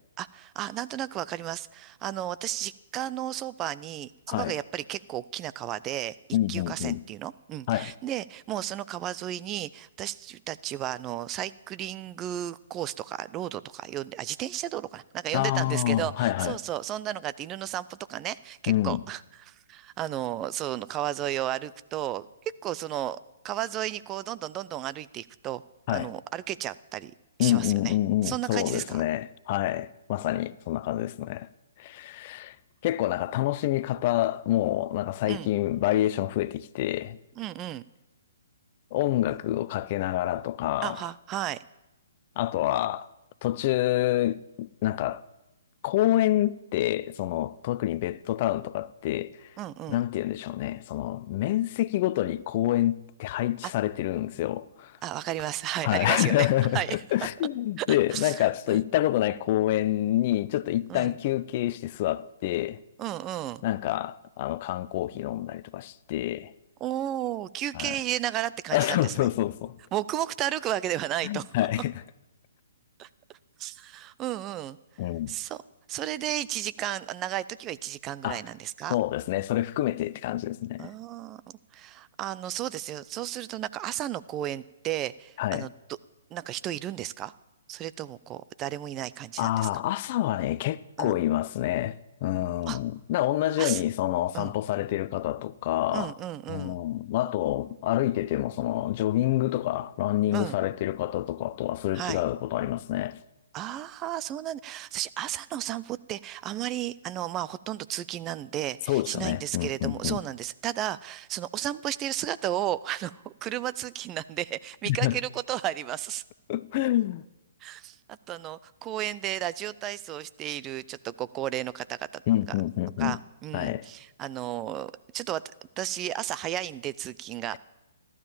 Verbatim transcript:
あ、あ、なんとなくわかります。あの、私、実家のそばに、そばがやはい。っぱり結構大きな川で、うん、うん、一級河うん。川っていうの。うん。はい。で、もうその川沿いに、私たちは、あの、サイクリングコースとか、ロードとか呼んで、あ、自転車道路かななんか呼んでたんですけど、ああ、はいはい。そうそう、そんなのがあって、犬の散歩とかね、結構、うん。あの、その川沿いを歩くと、結構その、川沿いにこう、どんどんどんどん歩いていくと、あはい。の、歩けちゃったりしまうんうんうすよね。んうん。そんな感そうでじですか？すね。はい。まさにそんな感じですね。結構なんか楽しみ方もなんか最うん。近バリエーション増えてきて、うんうん。音楽をかけながらとあ、か、は、はい。あとは途中、なんか公園って、その特にベッドタウンとかって、うんうん。なんて言うんでしょうね。その面積ごとに公園って配置されあ、てるんですよ。あ、わかります。はい。あはりますよね。はい。い。で、なんかちょっと行ったことない公園にちょっと一うん。旦休憩して座って、うんうん。なんかあの缶コーヒー飲んだりとかして、おー、休憩入れはながらってい。感じなんそうそうですね。そうそ黙々と歩くわけではないと。う。はい。うんうん。うん。そう。それでいちじかん、長い時はいちじかんぐらいなんであ、すか？そうですね。それ含めてって感じですね。あー、あの、そうですよ。そうするとなんか朝の公園って、あの、はい。ど、なんか人いるんですか？それともこう、誰もいない感じなんですか？ああ、朝はね、結うん。構いますね。うあ、ん。だから同じように、朝、そのうん。散歩されてる方とうんか、うんううん。ん。あと、歩いてても、その、ジョギングとか、ランニングさうん。れてる方とかとはすれ違はい。うことありますね。ああ、そうなんだ。私、朝のお散歩って、あまり、あの、まあ、ほとんど通勤なんで、そうですよね。しないんですうんけれども、うんうん。そうなんです。ただ、その、お散歩している姿を、あの、車通勤なんで、見かけることはあります。あと、あの、公園でラジオ体操をしている、ちょっとご高齢の方々とか、うんうんうんうん。とか、うん。はい。あの、ちょっとわた私、朝早いんで、通勤が。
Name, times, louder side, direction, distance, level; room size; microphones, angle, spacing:
voice 1, 0.2-6.2 6.5-19.2 19.5-22.3 22.6-23.2 23.4-25.6 25.9-27.1 27.4-27.9 28.2-29.0 35.3-35.5 37.4-37.8 40.8-41.6 49.6-50.0 53.6-53.7 55.0-56.5 56.7-57.0 57.8-58.8 60.9-61.2 63.0-63.6 66.8-69.3 69.9-71.5 71.7-71.8 73.0-73.1 73.6-74.8 75.3-75.6 75.9-79.0 80.8-81.4 81.7-85.7 86.3-87.3 87.7-89.7 91.0-91.2 92.7-92.8 93.6-93.8 94.3-94.5 95.9-96.8 100.3-100.6 102.0-102.2 103.5-116.2 117.6-122.2 123.0-125.4 125.8-127.6, right 12 dB, 25° right, 0.5 m, -33 dB
voice 2, 6.3-7.0 7.7-7.9 15.3-16.6 18.7-19.0 25.9-26.1 27.4-31.5 31.8-32.6 32.8-37.2 38.9-41.0 42.4-43.1 43.4-45.2 45.8-49.5 49.9-54.9 55.8-62.8 63.6-66.5 67.7-67.9 68.7-69.8 71.2-72.0 75.0-75.3 78.2-78.4 78.9-80.9 85.4-85.7 89.4-96.1 96.5-103.2 108.9-110.2 114.9-115.2 116.5-117.2 122.3-123.2 123.5-123.9, left 14 dB, 40° left, 0.6 m, -27 dB
15.0 x 12.5 x 7.2 m
figure-of-eight pair, 130°, 0 cm